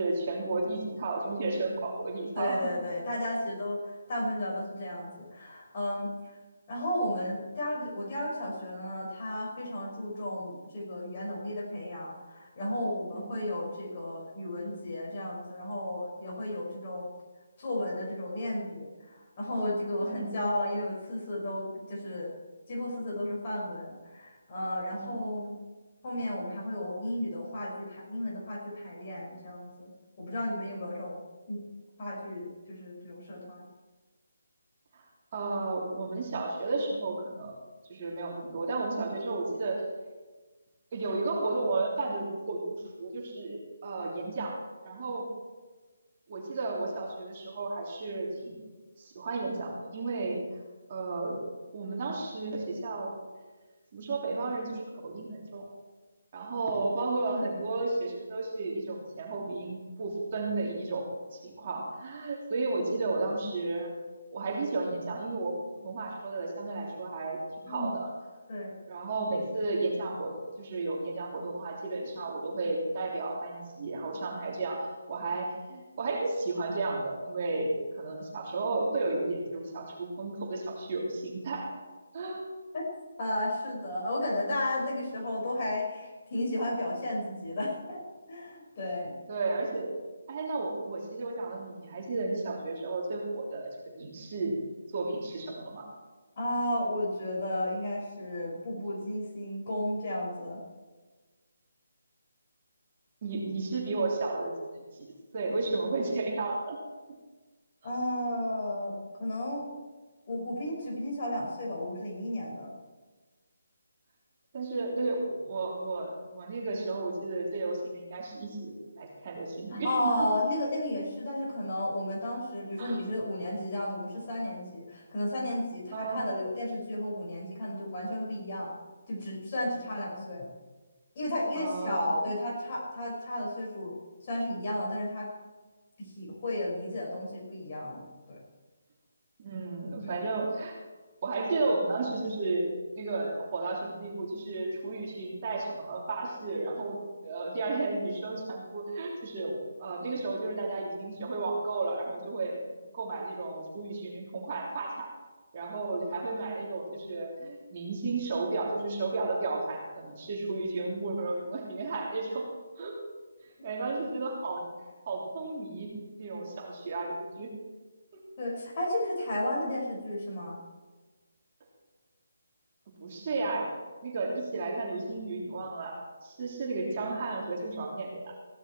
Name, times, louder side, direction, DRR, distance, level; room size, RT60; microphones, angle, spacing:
voice 1, 0.0-2.7 13.1-13.4 20.0-20.4 24.9-25.2 34.9-35.0 35.3-37.6 37.9-39.8 40.9-44.6 44.8-45.3 46.3-48.6 49.0-50.4 50.9-51.4 51.7-53.1 53.9-55.7 56.3-63.9 64.3-65.5 65.8-68.1 68.8-81.8 82.1-82.4 89.3-89.9 90.3-94.6 94.9-95.9 103.2-106.8 114.5-120.1 122.8-123.0 125.9-126.3 131.5-132.3 139.4-140.8 141.2-147.0 147.2-152.6 152.9-155.1 155.5-162.5 162.8-163.0 163.6-164.6 165.1-167.5 168.1-168.3 173.0-173.7 174.0-178.4, right 3 dB, 40° right, -1 dB, 3.4 m, -33 dB
voice 2, 2.4-6.4 6.7-17.1 17.6-22.4 22.7-25.6 26.0-31.2 31.5-31.6 32.0-33.6 57.4-57.5 67.7-67.9 68.5-68.8 82.7-82.8 83.2-88.0 88.3-89.2 96.4-100.6 107.8-109.7 110.3-112.7 119.7-128.7 129.1-130.5 131.1-135.3 136.0-138.4 140.0-140.2 168.4-170.6, left 1 dB, 40° left, -3 dB, 5.6 m, -33 dB
16.0 x 12.0 x 4.6 m, 1.3 s
figure-of-eight pair, 155°, 0 cm